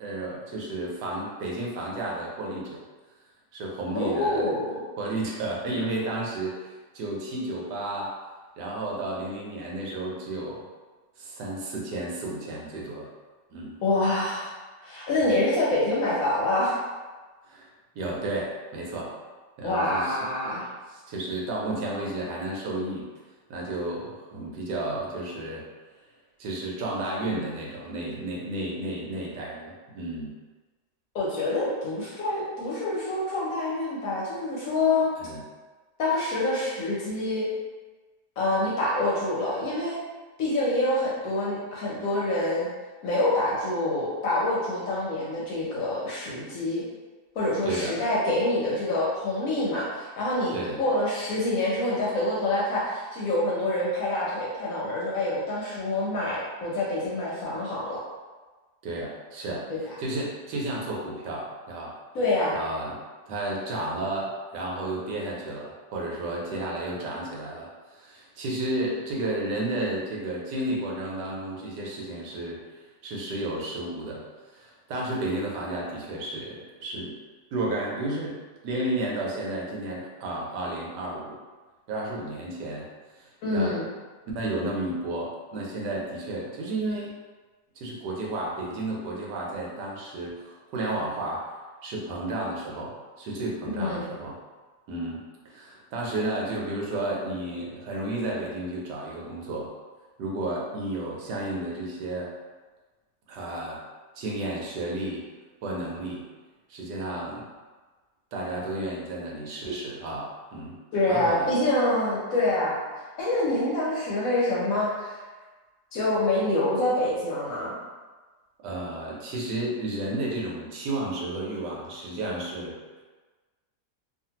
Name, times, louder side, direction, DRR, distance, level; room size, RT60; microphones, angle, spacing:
voice 1, 0.0-2.8 3.5-4.5 5.0-8.1 8.6-10.6 11.2-13.1 13.5-13.8 15.2-15.4 17.5-17.7 17.9-19.1 19.6-20.2 20.9-23.1 23.5-25.6 26.4-30.3 35.2-35.4 47.6-48.0 50.5-50.8 58.8-59.7 60.0-61.9 62.5-63.0 63.3-72.6 73.0-74.2 74.5-77.2 77.5-78.4 78.6-81.4 81.9-82.9 83.2-83.8 84.3-87.1 87.8-91.4 91.8-94.4 94.9-99.7 100.2-102.3 103.3-103.8 104.2-105.2 105.6-106.2 106.7-107.5 108.3-110.7 111.1-111.5 118.6-122.8, right 2 dB, 75° right, -3 dB, 1.2 m, -32 dB
voice 2, 3.9-4.8 13.8-14.5 14.8-16.8 19.6-20.7 31.1-35.1 36.0-37.5 38.4-40.0 40.4-42.7 43.0-46.8 47.4-58.0 59.7-59.8 62.1-62.6 83.4-83.8 93.7-94.0 110.9-112.8 113.2-115.1 115.9-117.8, left 2 dB, 65° left, -6 dB, 1.0 m, -26 dB
2.7 x 2.5 x 2.8 m, 1.3 s
omnidirectional pair, 1.8 m